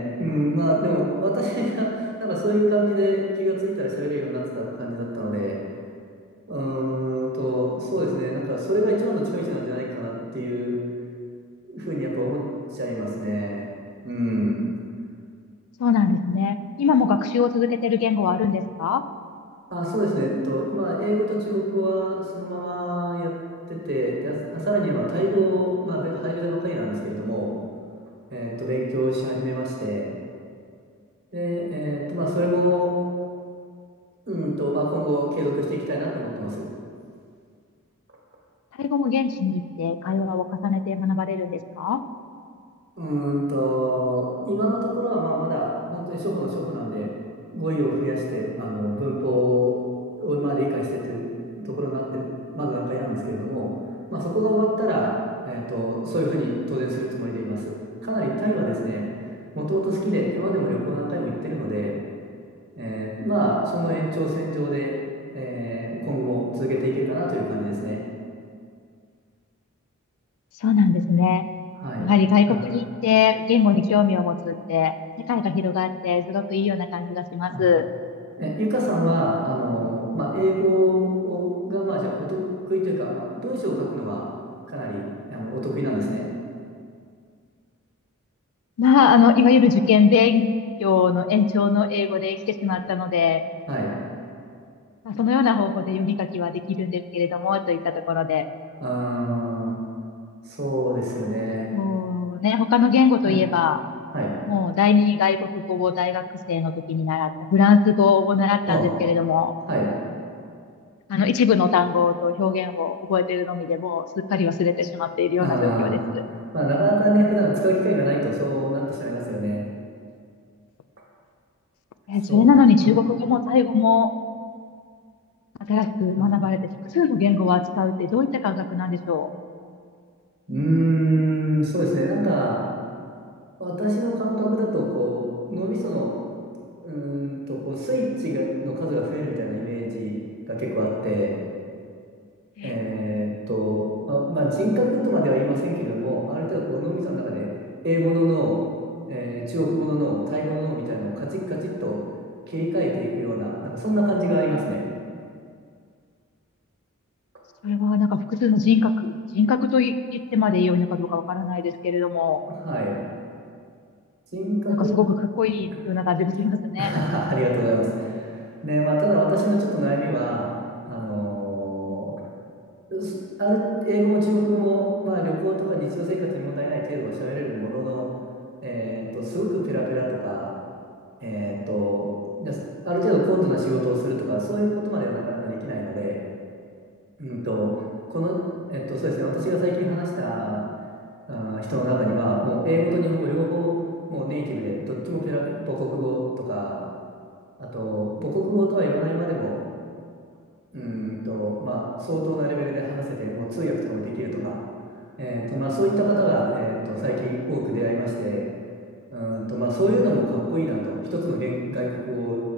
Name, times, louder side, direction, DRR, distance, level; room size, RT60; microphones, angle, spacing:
voice 1, 0.2-5.6 6.5-10.7 11.7-12.4 12.7-13.7 14.0-14.6 19.7-23.3 23.7-27.5 28.3-30.1 31.3-32.9 34.3-36.6 43.0-47.1 47.5-49.8 50.2-51.3 51.6-53.7 54.1-55.1 55.4-57.7 58.0-59.0 59.5-62.0 62.8-64.9 65.3-68.0 71.8-72.1 72.4-72.6 77.5-77.6 78.4-82.4 82.7-84.2 84.7-86.3 93.7-93.9 98.8-99.8 100.5-101.7 103.2-103.4 104.1-104.3 108.7-108.9 109.7-109.8 115.4-116.0 116.5-119.7 122.3-122.4 122.8-122.9 126.2-126.3 130.5-132.6 133.6-136.1 136.8-140.1 140.5-141.3 142.6-147.5 147.8-148.5 149.1-152.0 152.5-154.8 162.5-163.0 164.3-164.9 166.8-170.5 170.8-172.2 172.9-178.1 178.6-180.5 181.2-182.1 182.3-182.6 182.8-186.2 187.2-187.7 188.1-188.4 188.7-190.7 191.3-193.8 194.1-196.8 197.6-199.5 200.7-204.6 205.2-208.5 209.1-212.4, equal, 50° right, -1 dB, 1.3 m, -25 dB
voice 2, 15.8-19.0 38.8-42.0 70.6-71.4 72.0-75.0 75.3-77.9 88.8-90.5 90.8-93.4 95.0-98.5 101.4-103.8 104.5-109.5 111.1-116.2 122.1-124.1 125.7-126.6 126.9-129.3 142.6-142.7 157.6-162.4 164.7-167.0 171.9-172.0, left 6 dB, 80° left, 12 dB, 0.3 m, -21 dB
6.6 x 4.5 x 5.8 m, 2.1 s
head